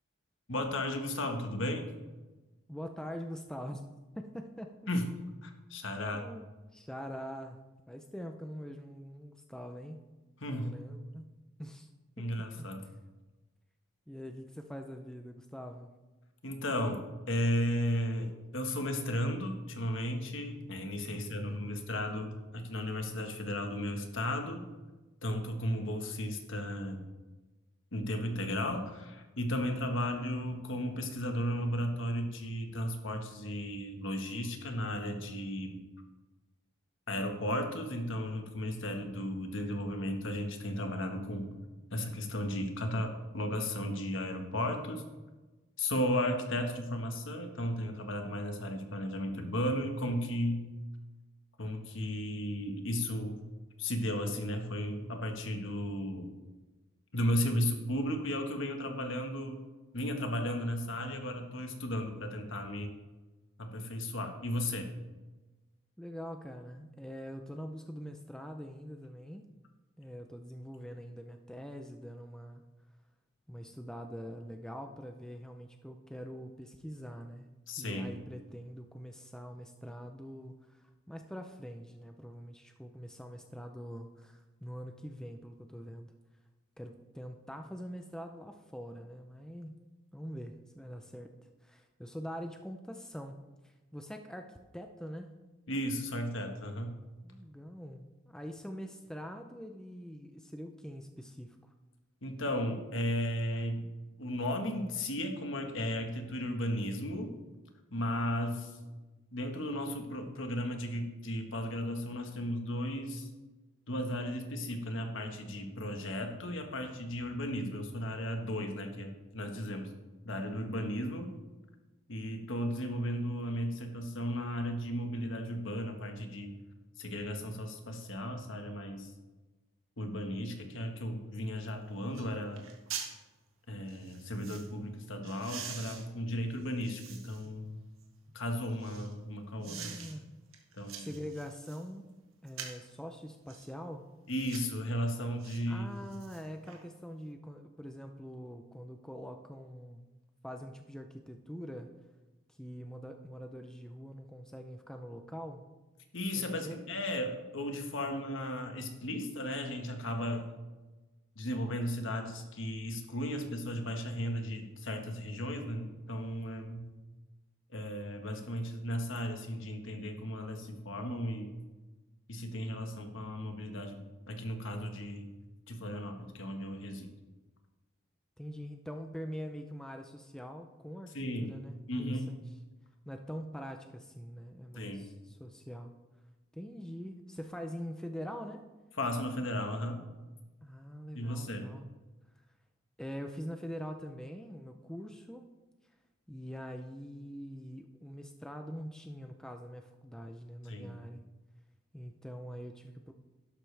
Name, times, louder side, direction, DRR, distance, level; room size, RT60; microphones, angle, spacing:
voice 1, 0.5-1.9 4.9-5.1 5.4-6.3 10.4-10.8 12.2-12.8 16.4-24.7 25.2-27.0 27.9-35.8 37.1-41.5 41.9-45.0 45.8-50.7 51.6-53.5 53.8-56.4 57.1-59.6 59.9-62.9 63.6-64.9 77.7-78.1 95.7-97.0 102.2-103.9 104.2-107.3 107.9-108.8 109.3-113.3 113.9-119.9 120.2-121.3 122.1-126.5 127.0-129.1 130.0-132.7 133.7-137.8 138.3-140.0 140.7-141.1 144.3-146.2 156.1-160.4 161.3-166.9 167.7-171.5 172.3-175.3 175.7-177.1 181.1-181.5 181.9-182.3 184.7-185.0 189.0-190.1 191.1-191.7 200.7-200.9, equal, 65° left, 4 dB, 1.5 m, -35 dB
voice 2, 2.7-3.8 4.1-4.7 6.1-6.4 6.7-10.1 10.5-11.9 12.6-12.7 14.1-15.9 21.0-21.7 66.0-69.4 70.0-72.6 73.5-77.5 77.8-86.1 86.8-89.8 90.1-91.3 91.6-93.4 93.6-95.3 97.2-101.7 139.7-140.3 141.0-142.1 142.4-144.1 145.7-150.1 150.4-151.9 152.5-155.6 156.4-156.8 158.0-158.4 178.4-182.4 183.1-185.9 186.5-188.6 190.6-191.9 193.0-195.4 196.3-201.2 201.9-203.1, equal, 5° left, 4 dB, 0.5 m, -44 dB
sound 1, 131.6-131.7 132.1-132.3 132.5-133.1 133.9-134.7 135.2-137.5 138.0-139.1 139.6-140.1 140.5-141.8 142.5-142.9 143.5-143.7 144.3-144.7 145.4-145.6 146.0-146.8 147.1-147.2, right 7 dB, 80° right, 1.8 m, -45 dB
11.5 x 11.5 x 3.4 m, 1.1 s
head